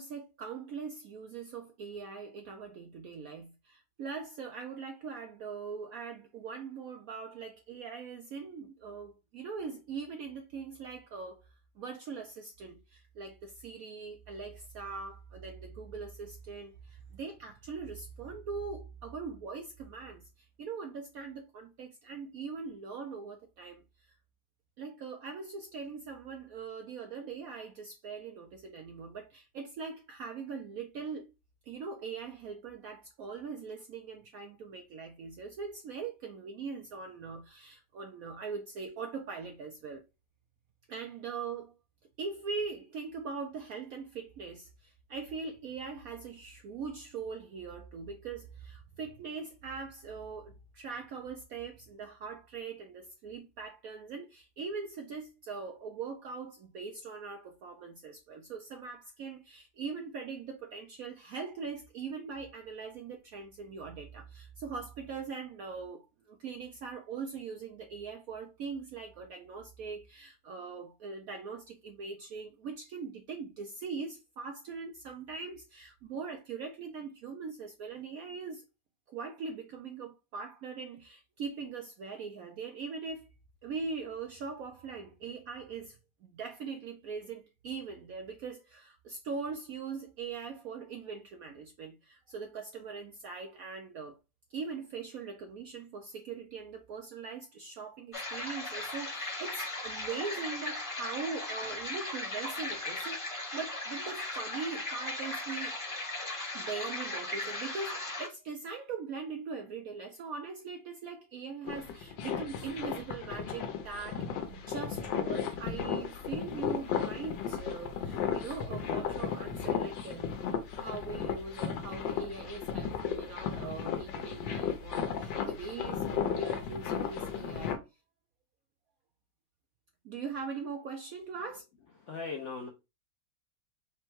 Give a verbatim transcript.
say countless uses of A I in our day-to-day life. Plus, uh, I would like to add uh, add one more about like A I is in uh, you know is even in the things like uh, virtual assistant like the Siri, Alexa, or then the Google Assistant. They actually respond to our voice commands. You know, understand the context and even learn over the time. Like uh, I was just telling someone uh, the other day, I just barely notice it anymore, but it's like having a little you know AI helper that's always listening and trying to make life easier. So it's very convenience on uh, on uh, I would say autopilot as well. And uh, if we think about the health and fitness, I feel A I has a huge role here too because fitness apps uh, track our steps, the heart rate, and the sleep patterns, and even suggest uh, workouts based on our performance as well. So some apps can even predict the potential health risk even by analyzing the trends in your data. So hospitals and uh, clinics are also using the A I for things like a diagnostic, uh, uh, diagnostic imaging, which can detect disease faster and sometimes more accurately than humans as well. And A I is quietly becoming a partner in keeping us very healthy. And even if we uh, shop offline, A I is definitely present even there because stores use A I for inventory management. So the customer insight and uh, even facial recognition for security and the personalized shopping experiences. So it's amazing that how uh, you know progressive it is. So, but with the funny part is we barely notice it because it's designed to blend into everyday life. So honestly, it is like A I has become invisible magic that just works. I feel you might, uh, you know, uh, also answer like uh, how we use or how the A I is helpful in our uh, day-to-day life or the ways how we are using this A I. Do you have any more question to ask? Hey, no, no.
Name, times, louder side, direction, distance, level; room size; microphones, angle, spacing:
voice 1, 0.0-24.2 24.8-31.2 31.7-40.0 40.9-41.7 42.2-78.6 79.1-83.3 83.6-94.2 94.5-105.8 106.5-120.3 120.8-127.8 130.0-131.6, right 5 dB, 70° right, 0.8 m, -41 dB
sound 1, 98.1-108.3, left 2 dB, 20° left, 0.9 m, -37 dB
Walking in snow x, 111.6-127.8, left 7 dB, 75° left, 1.5 m, -35 dB
voice 2, 132.0-132.7, left 4 dB, 60° left, 0.8 m, -38 dB
4.4 x 2.2 x 4.4 m
omnidirectional pair, 2.0 m